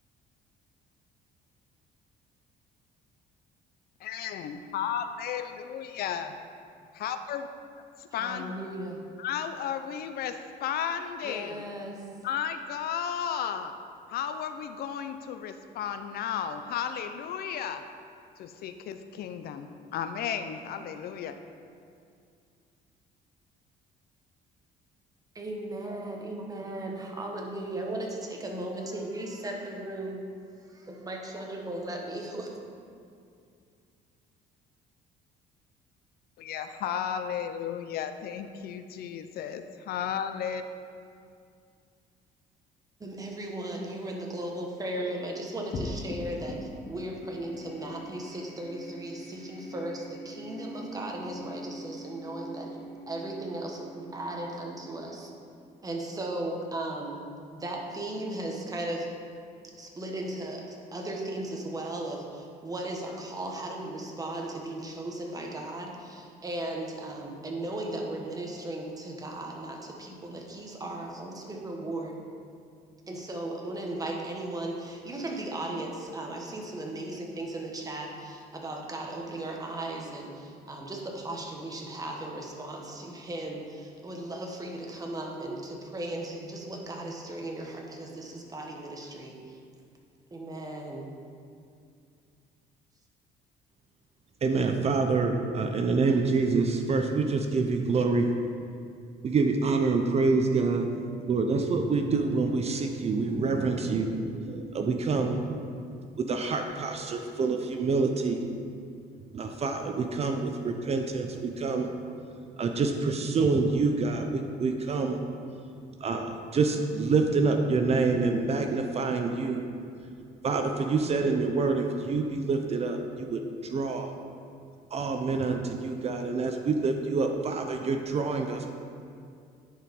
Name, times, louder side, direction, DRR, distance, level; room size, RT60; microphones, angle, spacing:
voice 1, 4.0-6.4 6.9-7.5 8.1-8.5 9.2-11.6 12.2-13.7 14.1-17.8 18.4-21.4 36.4-40.6, left 8 dB, 65° left, 9 dB, 0.5 m, -34 dB
voice 2, 8.2-9.0 11.2-12.0 25.3-30.2 30.6-32.5 43.0-52.7 53.1-55.3 55.8-57.2 57.5-59.1 59.8-72.2 73.1-89.6 90.3-91.1, right 1 dB, 20° right, 0 dB, 1.4 m, -36 dB
sound 1, 45.7-56.4, left 1 dB, 50° left, 1.1 m, -43 dB
voice 3, 94.4-98.3 99.2-100.9 101.3-105.4 106.2-108.4 109.3-111.9 112.6-115.2 116.0-119.6 120.4-124.1 124.9-128.7, right 4 dB, 40° right, 5 dB, 0.7 m, -27 dB
10.0 x 4.9 x 5.3 m, 2.3 s
cardioid pair, 110°, 17 cm